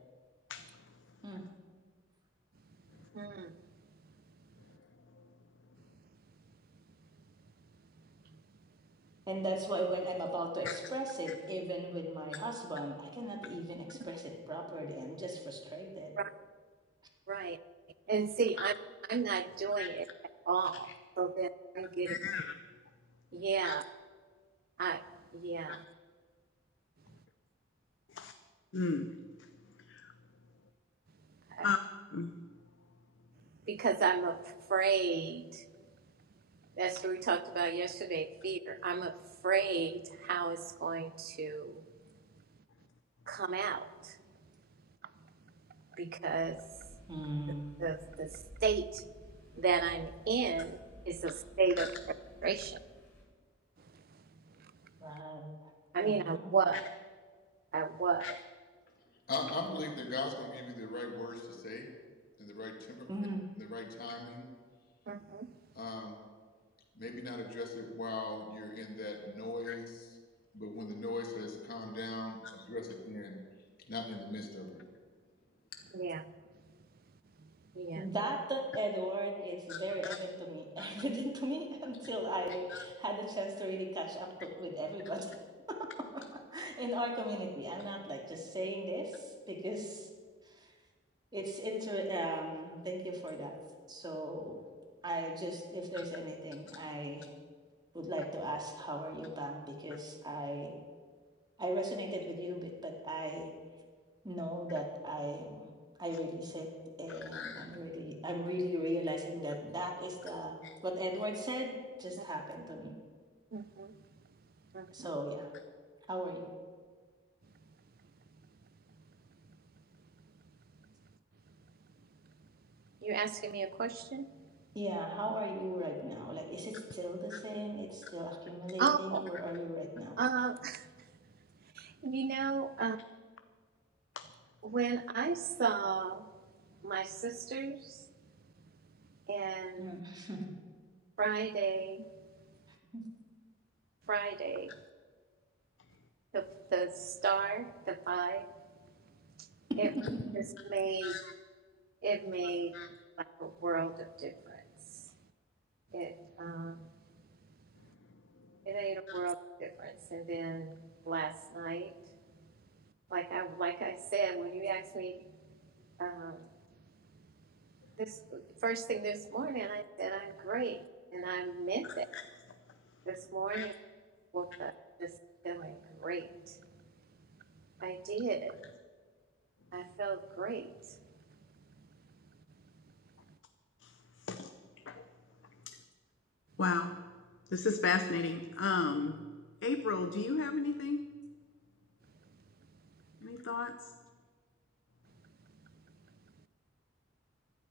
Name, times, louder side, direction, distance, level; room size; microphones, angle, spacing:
voice 1, 3.1-3.5 16.2-16.3 17.3-17.6 18.1-18.7 19.1-20.1 20.5-20.9 21.2-21.5 21.7-22.1 23.3-23.8 24.8-25.0 25.3-25.8 31.5-31.7 33.7-34.4 34.7-35.6 36.8-39.2 39.4-41.8 43.3-44.1 46.0-46.6 47.8-48.3 48.6-49.0 49.6-50.8 51.1-51.9 52.4-52.8 55.9-56.9 57.7-58.4 65.1-65.5 75.9-76.3 77.8-78.0 113.5-113.9 114.7-115.1 123.0-124.3 128.8-129.2 130.2-130.8 131.8-133.0 134.6-136.2 136.8-137.9 139.3-139.9 141.2-142.0 144.1-144.7 146.3-148.4 149.8-149.9 150.3-150.4 150.7-151.2 152.0-152.7 153.4-154.6 155.9-156.9 158.7-160.8 161.1-161.9 163.1-165.2 166.0-166.4 168.0-170.8 171.1-172.1 173.1-173.7 174.3-174.7 175.0-175.1 175.4-176.3 177.8-178.6 179.7-180.7, right 5 dB, 55° right, 0.5 m, -34 dB
voice 2, 9.3-16.2 47.1-47.7 55.0-55.5 56.0-56.5 63.1-63.5 78.0-85.4 85.7-85.8 86.1-90.1 90.5-90.7 91.3-93.6 93.9-94.6 95.0-97.3 97.9-100.7 101.6-103.5 104.2-105.6 106.0-106.7 107.0-110.6 110.8-111.7 112.0-112.9 114.9-115.5 116.1-116.5 124.7-130.2 139.8-140.6 142.9-143.0, right 1 dB, 25° right, 2.2 m, -38 dB
voice 3, 22.1-22.6 23.6-23.8 25.7-25.8 28.1-28.3 28.7-29.1 29.9-30.1 31.6-31.8 32.1-32.3 51.8-51.9 56.7-56.8 58.2-58.3 69.7-69.8 79.7-79.8 80.8-80.9 82.7-82.8 107.1-107.7 127.3-127.4 132.8-132.9 134.2-134.3 151.0-151.3 152.7-152.9 159.1-159.2 171.8-172.2 173.5-173.7 183.8-183.9 184.3-184.5 184.9-185.0 185.7-185.8 186.6-186.9 187.5-189.2 189.6-191.0 193.2-193.8, left 4 dB, 90° left, 0.7 m, -34 dB
sound 1, 46.3-53.2, equal, 10° left, 4.0 m, -54 dB
voice 4, 59.3-61.9 62.4-63.0 63.6-64.5 65.7-66.1 66.9-70.2 70.5-73.4 73.9-74.8, left 2 dB, 55° left, 2.3 m, -40 dB
16.0 x 11.5 x 5.8 m
head